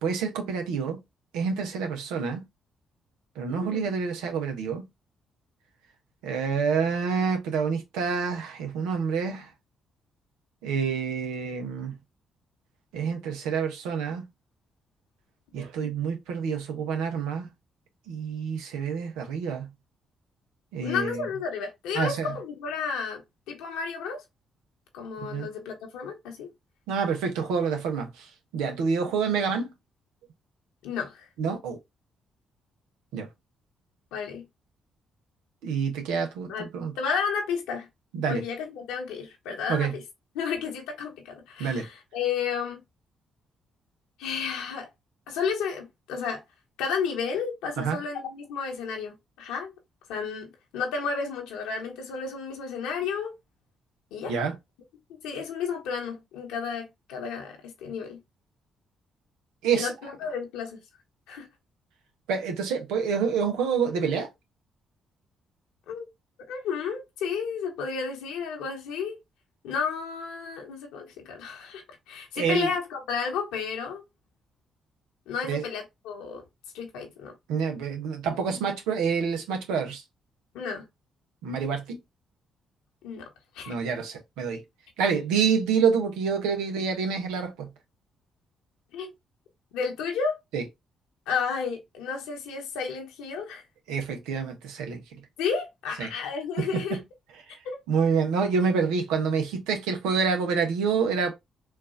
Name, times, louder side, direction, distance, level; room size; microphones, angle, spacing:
voice 1, 0.0-1.0 1.3-2.5 3.4-4.9 6.2-9.5 10.6-12.0 12.9-14.3 15.5-17.5 18.1-19.7 20.7-21.2 21.9-22.3 25.2-25.5 26.9-28.2 28.5-29.7 31.4-31.8 33.1-33.3 35.6-36.9 38.1-38.4 39.7-39.9 41.6-41.9 47.8-48.0 54.3-54.5 59.6-59.9 62.3-64.3 72.4-72.7 75.5-75.6 77.5-80.0 81.4-82.0 83.7-84.6 85.0-87.7 90.5-90.6 93.9-95.0 96.0-96.1 96.7-97.0 97.9-101.3, right 6 dB, 85° right, 1.0 m, -27 dB
voice 2, 3.5-3.9 20.8-23.2 23.5-24.2 24.9-26.5 30.8-31.3 34.1-34.4 36.5-36.7 37.0-37.9 38.3-40.0 40.3-42.8 44.2-44.9 45.3-46.4 46.8-49.7 50.1-53.3 54.1-54.4 55.2-58.2 59.7-60.8 61.3-61.5 65.9-66.1 66.5-69.2 69.6-74.0 75.3-76.4 76.7-77.3 80.5-80.8 83.0-83.3 83.5-83.7 88.9-89.1 89.7-90.4 91.3-93.6 95.4-97.0 97.6-97.8, left 6 dB, 85° left, 1.3 m, -32 dB
4.4 x 2.7 x 2.6 m
supercardioid pair, 55°, 0 cm